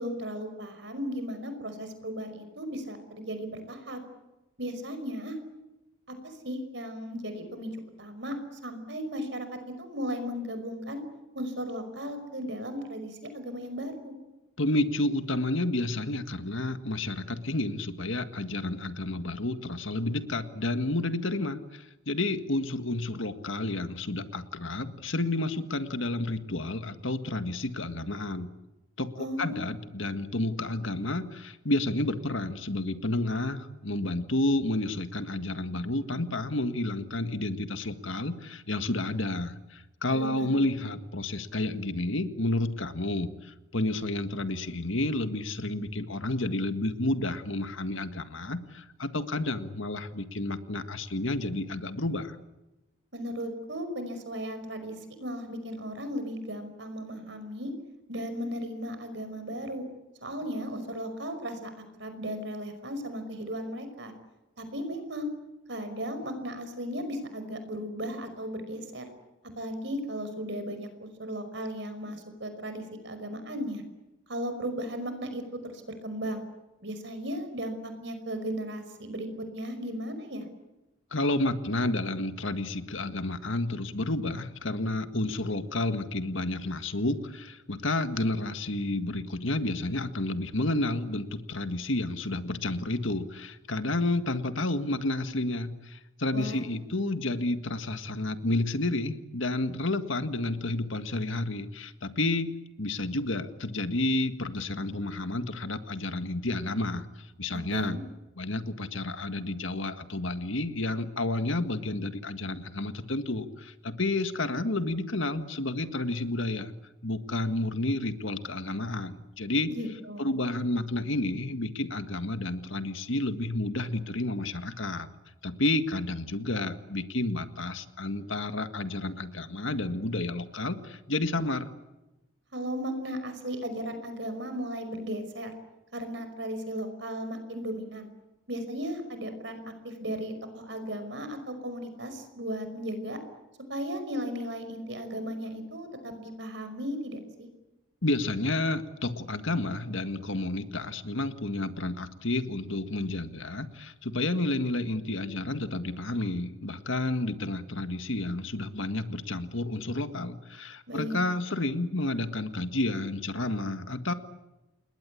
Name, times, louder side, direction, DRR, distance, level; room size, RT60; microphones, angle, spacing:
voice 1, 0.0-4.0 4.6-5.4 6.2-7.7 8.0-8.4 8.6-11.0 11.3-14.1 29.2-29.6 40.1-40.7 53.1-54.9 55.2-57.7 58.1-59.8 60.2-61.7 62.0-64.1 64.6-65.3 65.7-69.1 69.5-73.8 74.3-75.4 75.7-76.4 76.8-80.5 96.3-96.6 107.7-108.0 119.7-120.3 132.5-135.5 135.9-138.1 138.5-143.2 143.7-147.5 160.9-161.2, equal, 60° right, 9 dB, 5.4 m, -36 dB
voice 2, 14.6-28.5 29.0-52.4 81.1-102.5 102.8-108.0 108.4-116.7 117.0-119.7 120.2-125.1 125.4-131.7 148.0-164.1, left 2 dB, 75° left, 10 dB, 1.8 m, -30 dB
28.5 x 21.0 x 8.5 m, 1.0 s
head